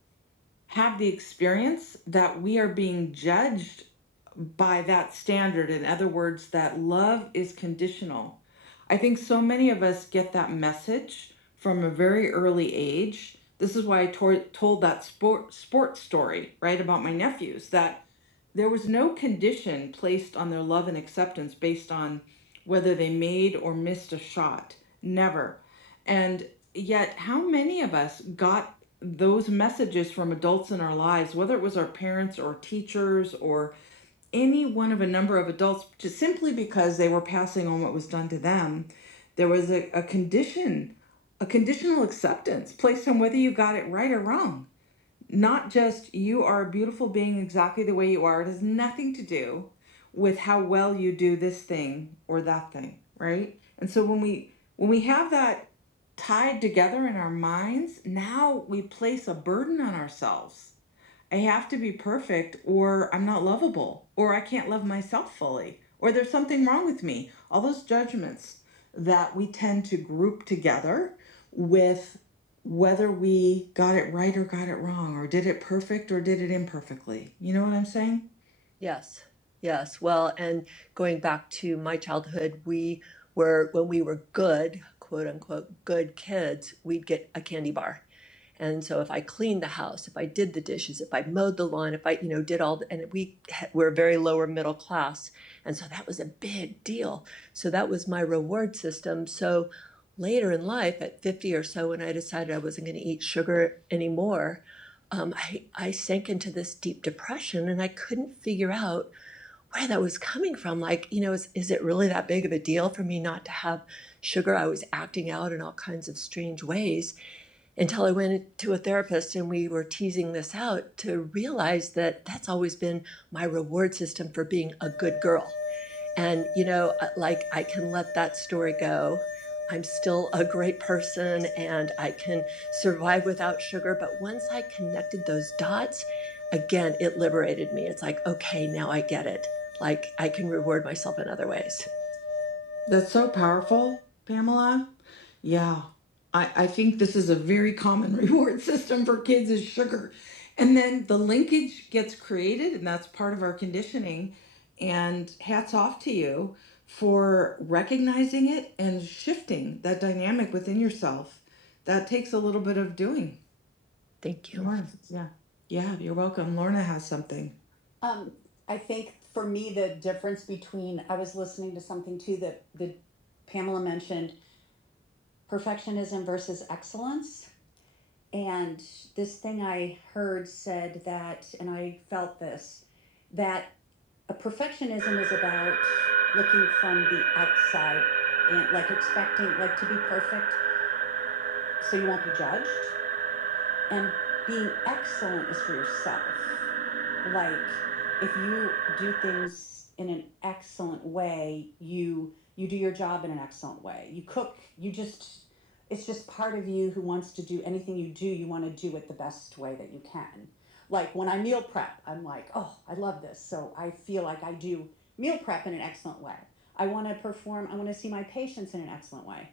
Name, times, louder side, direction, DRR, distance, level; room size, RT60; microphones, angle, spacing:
voice 1, 0.7-3.8 4.4-8.3 8.6-11.3 11.6-13.3 13.6-17.9 18.5-22.2 22.7-24.6 25.0-25.5 25.8-26.5 26.7-28.7 29.0-34.0 34.3-40.9 41.4-44.6 45.3-49.6 50.1-52.9 53.2-53.5 53.8-54.4 54.8-55.6 56.2-60.6 61.3-65.7 66.0-68.5 68.9-72.1 72.6-78.2 142.9-144.0 144.3-145.9 146.3-154.3 154.8-161.4 161.9-163.3 164.5-165.3 165.7-167.5, left 3 dB, 70° left, 9 dB, 0.8 m, -25 dB
voice 2, 78.8-79.2 79.6-88.3 88.6-99.9 100.2-117.5 117.8-129.2 129.7-139.4 139.8-141.9 164.2-164.7, right 1 dB, 5° right, 9 dB, 0.7 m, -29 dB
sound 1, 124.8-144.0, left 4 dB, 85° left, 1.2 m, -33 dB
voice 3, 168.0-168.3 168.7-172.9 173.5-174.6 175.5-177.5 178.3-182.8 183.3-183.7 184.3-188.1 188.5-190.8 191.8-192.9 193.9-194.1 194.5-196.7 197.2-197.8 198.2-202.3 202.6-205.4 205.9-214.9 215.2-216.4 216.7-219.5, left 1 dB, 30° left, 4 dB, 1.0 m, -34 dB
sound 2, 185.0-199.5, right 8 dB, 45° right, 0.5 m, -27 dB
13.5 x 5.9 x 4.3 m, 0.27 s
head